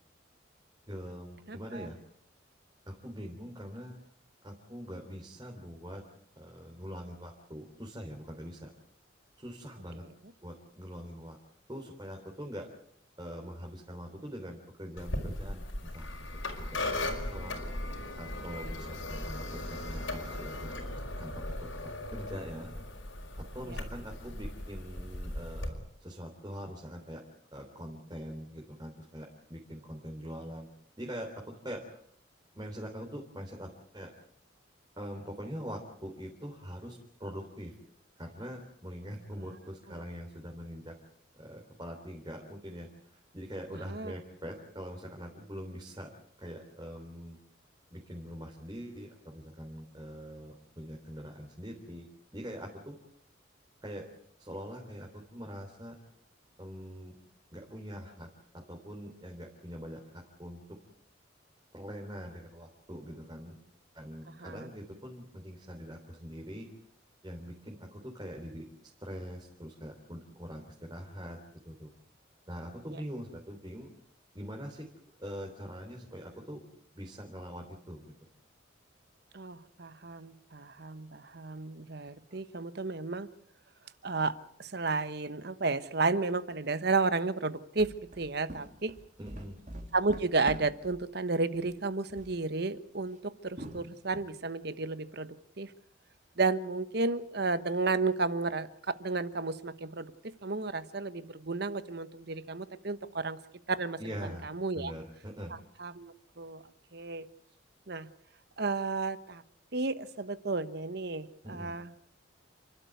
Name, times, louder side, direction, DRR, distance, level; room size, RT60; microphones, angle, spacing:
voice 1, 0.9-2.0 2.9-4.0 4.4-6.0 6.3-8.7 9.4-10.0 10.4-11.4 11.7-12.7 13.2-16.1 16.7-17.6 18.2-20.6 21.2-22.7 23.4-27.2 27.5-30.7 31.0-32.0 32.5-34.1 35.0-37.7 38.2-41.0 41.3-46.1 46.4-47.4 47.9-52.1 52.3-53.0 53.8-54.1 54.4-56.0 56.6-57.2 57.5-58.3 58.5-60.8 61.7-63.6 63.9-66.7 67.2-68.7 69.0-71.4 71.7-71.9 72.5-73.9 74.3-76.6 76.9-78.1 82.3-82.4 89.2-89.6 104.0-105.5 111.4-111.8, equal, 20° right, -1 dB, 3.6 m, -43 dB
voice 2, 1.5-1.9 18.5-18.7 23.7-23.8 43.9-44.1 64.4-64.7 72.9-73.0 79.3-83.3 84.0-88.9 89.9-95.7 96.4-100.1 100.4-103.4 103.7-104.0 104.4-104.9 105.8-106.6 106.9-107.3 107.9-108.1 108.6-109.4 109.7-111.9, right 3 dB, 55° right, 13 dB, 1.2 m, -32 dB
sound 1, 15.0-25.7, left 1 dB, 90° left, 5.1 m, -38 dB
sound 2, 87.8-91.0 91.5-91.8 92.1-92.3 92.9-93.0 93.6-94.2, right 1 dB, 40° right, 3.7 m, -44 dB
29.5 x 12.5 x 9.4 m, 0.66 s
head